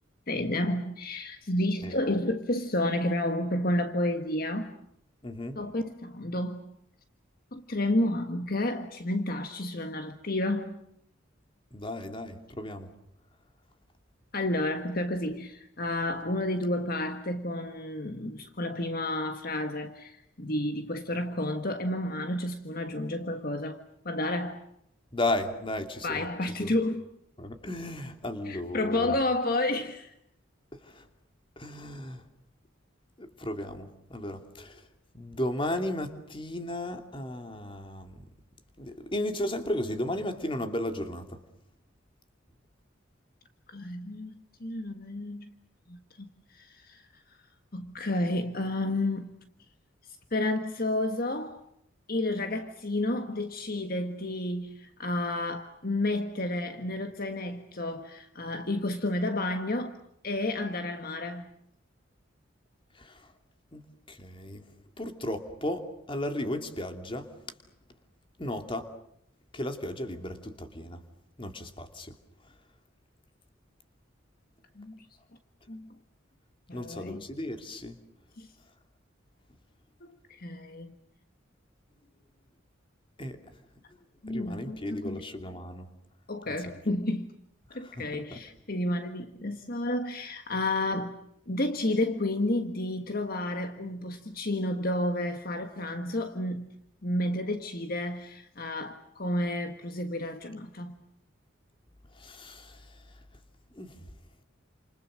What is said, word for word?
Fede, visto il successone che abbiamo avuto con la poesia, Mhm. sto pensando, potremmo anche cimentarci sulla narrativa. Dai, dai, proviamo. Allora, facciamo così, eh, uno dei due parte con, con la prima frase di, di questo racconto e man mano ciascuno aggiunge qualcosa. Può andare? Dai, dai, ci sono, Vai, ci parti tu. sono. Propongo, Allora, ma poi... proviamo. Allora, domani mattina... ah, inizio sempre così, domani mattina è una bella giornata. Ok, domani mattina è una bella giornata. Ok, ehm, speranzoso, il ragazzino decide di eh, mettere nello zainetto eh, il costume da bagno e andare al mare. Ok. Purtroppo, all'arrivo in spiaggia, nota che la spiaggia libera è tutta piena, non c'è spazio. Non sa dove Ok, sedersi. ok. E rimane in piedi con l'asciugamano. Ok, Non sa che fare. ok, quindi rimane lì da solo. Ah, decide quindi di trovare un posticino dove fare pranzo, mm, mentre decide, ah, come proseguire la giornata.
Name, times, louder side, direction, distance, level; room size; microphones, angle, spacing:
voice 1, 0.3-4.8 5.5-6.7 7.5-10.8 14.3-24.6 26.0-27.0 28.4-30.1 43.7-45.5 45.9-47.4 47.7-49.3 50.3-51.6 52.1-60.0 60.2-61.5 74.7-75.1 75.7-75.9 76.7-77.2 78.4-78.5 80.0-80.9 84.2-85.2 86.3-87.3 87.7-91.2 91.5-96.7 97.0-101.0, left 1 dB, 50° left, 1.5 m, -31 dB
voice 2, 5.2-5.6 11.7-12.9 25.1-26.3 26.6-26.7 27.4-29.2 30.7-31.1 31.6-32.2 33.2-34.8 35.1-38.2 38.8-41.4 62.9-63.3 63.7-63.8 64.1-64.7 65.0-67.3 68.4-68.9 69.5-71.0 71.4-72.1 76.7-78.0 83.2-83.4 84.3-85.9 87.7-88.4 102.1-103.0 103.7-104.1, left 1 dB, 25° left, 2.6 m, -35 dB
30.0 x 28.0 x 6.4 m
head